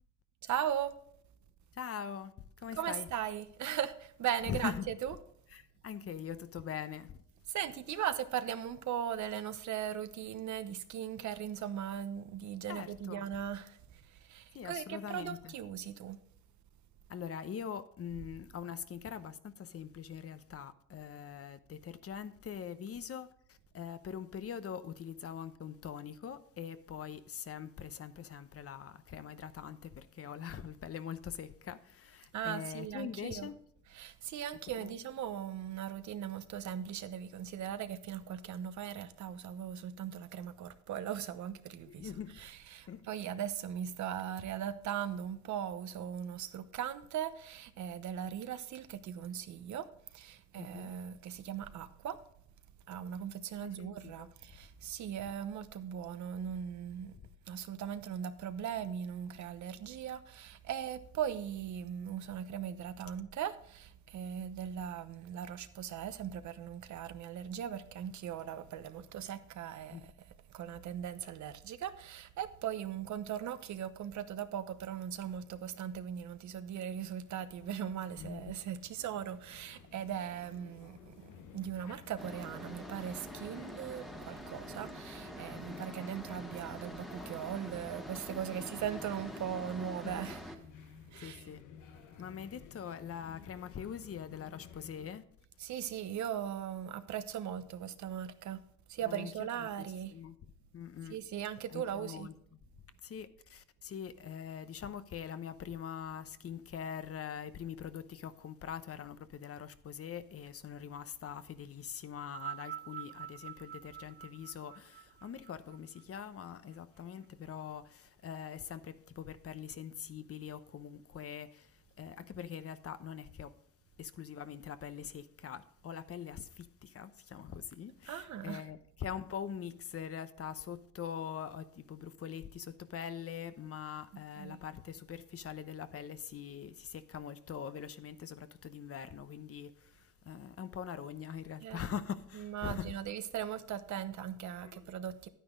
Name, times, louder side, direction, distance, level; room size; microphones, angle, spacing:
voice 1, 0.4-0.9 2.8-5.1 7.5-13.8 14.3-16.2 32.3-33.5 33.9-42.1 42.4-49.9 50.1-52.2 52.9-57.1 57.5-70.1 70.5-90.4 91.1-91.5 95.6-98.6 98.9-100.1 101.1-102.3 128.1-128.6 134.4-134.6 141.6-141.8 142.3-145.3, right 9 dB, 70° right, 1.0 m, -39 dB
voice 2, 1.7-3.1 4.5-4.9 5.5-7.2 12.7-13.3 14.5-15.5 17.1-33.6 34.8-34.9 41.8-42.4 42.9-43.1 50.6-50.9 53.6-54.3 69.9-70.1 78.2-78.5 85.5-85.9 90.0-90.4 91.2-91.6 92.2-95.2 99.0-100.4 100.7-101.2 101.7-102.6 103.0-123.5 124.0-143.0 144.6-144.9, left 8 dB, 50° left, 0.8 m, -43 dB
sound 1, 76.9-95.2, left 8 dB, 85° left, 1.1 m, -55 dB
sound 2, 82.2-90.6, equal, ahead, 1.3 m, -46 dB
sound 3, 112.2-116.7 117.6-117.7, right 10 dB, 40° right, 0.4 m, -46 dB
10.0 x 9.4 x 3.8 m
cardioid pair, 90°, 30 cm